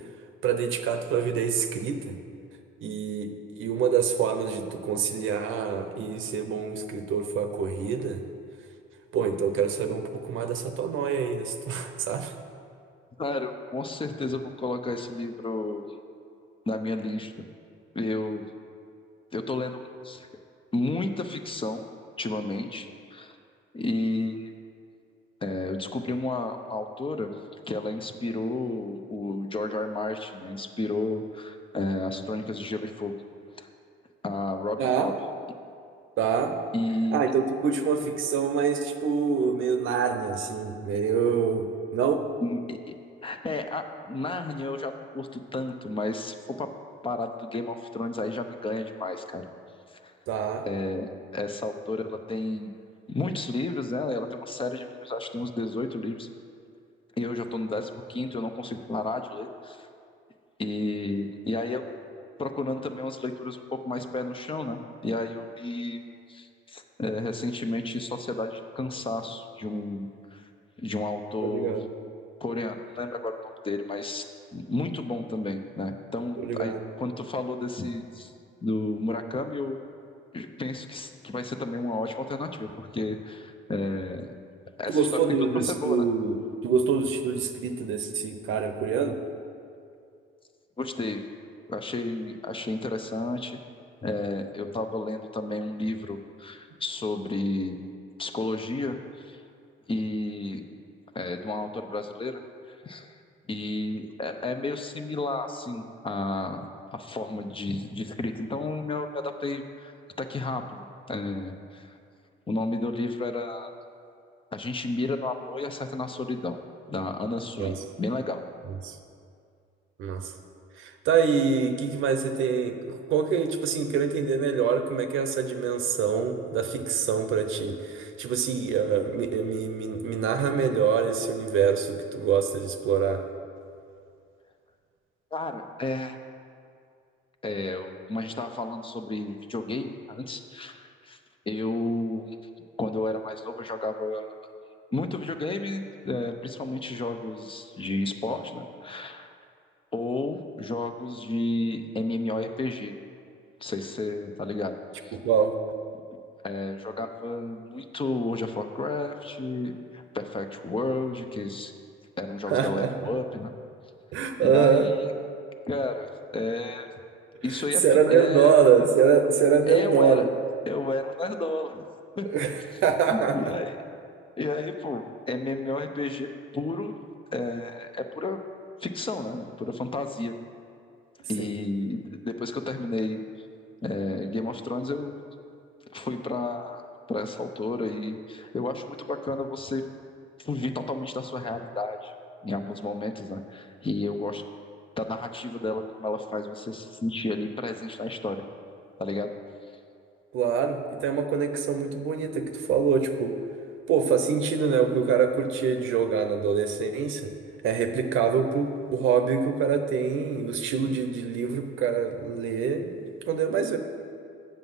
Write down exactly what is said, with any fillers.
para dedicar a tua vida à escrita. E, e uma das formas de tu conciliar e ser bom escritor foi a corrida. Pô, então eu quero saber um pouco mais dessa tua noia aí, sabe? Claro, com certeza eu vou colocar esse livro na minha lista. Eu, eu tô lendo muita ficção ultimamente e é, eu descobri uma autora que ela inspirou o George R. R. Martin, né? Inspirou é, as Crônicas de Gelo e Fogo, a Robin Hood. Tá. E... Ah, então tu curte uma ficção mais tipo meio Nárnia, assim, meio... Não? É, a Nárnia eu já curto tanto, mas se for pra parar do Game of Thrones aí já me ganha demais, cara. Tá. É, essa autora, ela tem muitos livros, né? Ela tem uma série de livros, acho que tem uns dezoito livros. E eu já tô no décimo quinto, eu não consigo parar de ler. E, e aí eu procurando também umas leituras um pouco mais pé no chão, né? E aí eu li é, recentemente Sociedade de Cansaço, de um, de um autor coreano, não lembro agora o nome dele, mas muito bom também, né? Então, aí, quando tu falou desse, do Murakami, eu penso que, que vai ser também uma ótima alternativa, porque é, essa história tem tudo pra ser boa, né? Tu gostou do estilo de escrita desse cara coreano? Gostei. Achei, achei interessante. É, eu estava lendo também um livro sobre psicologia e é, de uma autora brasileira e é, é meio similar assim a, a forma de, de escrita. Então eu me adaptei até que rápido. É, o nome do livro era A Gente Mira no Amor e Acerta na Solidão, da Ana Sui. Bem legal. Nossa. Nossa. Tá, e o que, que mais você tem? Qual que é, tipo assim, quero entender melhor como é que é essa dimensão da ficção pra ti. Tipo assim, uh, me, me, me, me narra melhor esse universo que tu gosta de explorar. Cara, é, é, como a gente tava falando sobre videogame antes, eu, quando eu era mais novo, eu jogava muito videogame, é, principalmente jogos de esporte, né? Ou jogos de MMORPG. Não sei se você tá ligado. Tipo qual? É, jogava muito World of Warcraft, Perfect World, que eram jogos da Level Up, né? E aí, cara, é, isso aí... Você era nerdola, você era, você era nerdola. Eu era, eu era nerdola. e, aí, e aí, pô, MMORPG puro, é, é pura... ficção, né? Pura fantasia. Sim. E depois que eu terminei é, Game of Thrones, eu fui pra, pra essa autora e eu acho muito bacana você fugir totalmente da sua realidade em alguns momentos, né? E eu gosto da narrativa dela, como ela faz você se sentir ali presente na história, tá ligado? Claro, e tem uma conexão muito bonita que tu falou, tipo, pô, faz sentido, né? O que o cara curtia de jogar na adolescência é replicável pro hobby que o cara tem, o estilo de, de livro que o cara lê quando é mais velho.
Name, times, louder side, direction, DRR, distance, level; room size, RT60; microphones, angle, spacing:
voice 1, 0.4-2.2 2.8-3.3 3.6-8.2 9.1-12.3 34.8-35.1 36.2-36.5 37.1-42.2 50.3-50.6 71.4-71.9 76.4-76.8 84.9-86.4 86.6-89.2 117.6-117.7 118.8-119.0 120.0-120.3 120.8-133.2 155.2-155.5 162.5-162.9 164.1-164.9 167.5-170.3 172.2-172.5 172.8-173.4 181.4-181.5 200.3-203.4 203.9-207.3 207.6-213.8, right 6 dB, 80° right, 7 dB, 0.7 m, -25 dB
voice 2, 13.2-15.8 16.7-17.3 17.9-18.4 19.3-19.8 20.0-20.3 20.7-21.9 22.2-23.4 23.7-24.5 25.4-27.3 27.7-33.1 33.6-33.7 34.2-35.1 36.7-37.2 42.4-42.9 43.2-46.7 47.0-49.4 50.6-52.8 53.1-56.3 57.2-59.9 60.6-61.8 62.4-66.0 66.3-70.5 70.8-71.7 72.4-73.4 73.6-74.2 74.5-78.3 78.6-79.8 80.3-84.3 84.8-85.1 85.6-86.1 90.8-91.2 91.7-93.6 94.0-97.8 98.2-99.4 99.9-100.7 101.1-102.4 102.7-103.2 103.5-109.1 109.4-109.9 110.2-110.6 111.1-111.9 112.5-113.7 114.5-116.6 116.9-118.4 135.3-136.2 137.4-141.2 141.5-142.3 142.8-144.3 144.9-149.3 149.9-152.9 153.6-154.7 155.0-155.2 156.4-161.7 162.2-163.5 164.4-164.8 165.7-166.9 167.4-167.8 168.1-168.5 169.6-170.2 170.7-171.8 172.2-172.3 173.1-173.7 174.3-176.3 176.5-177.0 177.3-178.4 178.8-180.3 181.3-183.2 183.8-185.2 185.9-186.8 187.1-189.8 190.4-192.1 192.4-194.4 195.0-198.4 199.0-199.3, left 2 dB, 25° left, 7 dB, 0.6 m, -32 dB
7.7 x 7.0 x 5.5 m, 2.4 s
cardioid pair, 90°, 20 cm